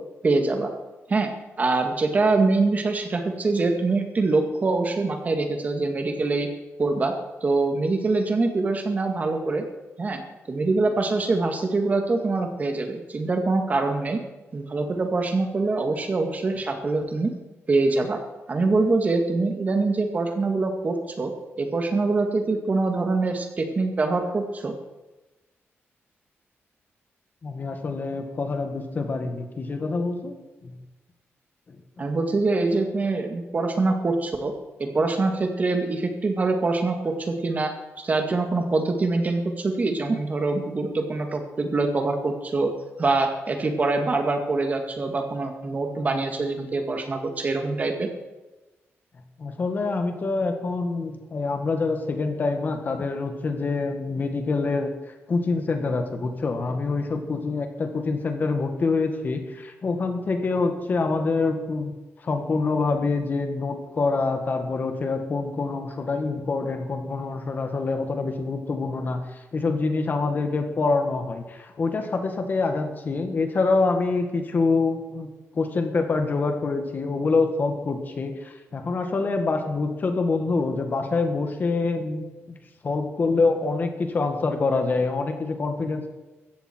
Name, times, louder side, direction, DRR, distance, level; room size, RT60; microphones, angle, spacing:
voice 1, 0.2-0.7 1.1-1.3 1.6-6.5 6.8-7.1 7.4-9.6 10.0-10.2 10.5-14.2 14.5-17.3 17.7-18.2 18.5-21.3 21.6-24.7 32.0-34.5 34.8-42.7 43.0-48.1, right 3 dB, 35° right, 5 dB, 2.0 m, -24 dB
voice 2, 27.4-30.3 30.6-30.8 32.0-32.1 49.4-54.9 55.3-61.9 62.2-82.2 82.8-86.1, left 3 dB, 40° left, 6 dB, 1.8 m, -26 dB
16.5 x 14.0 x 4.6 m, 1.1 s
wide cardioid pair, 135°, 5 cm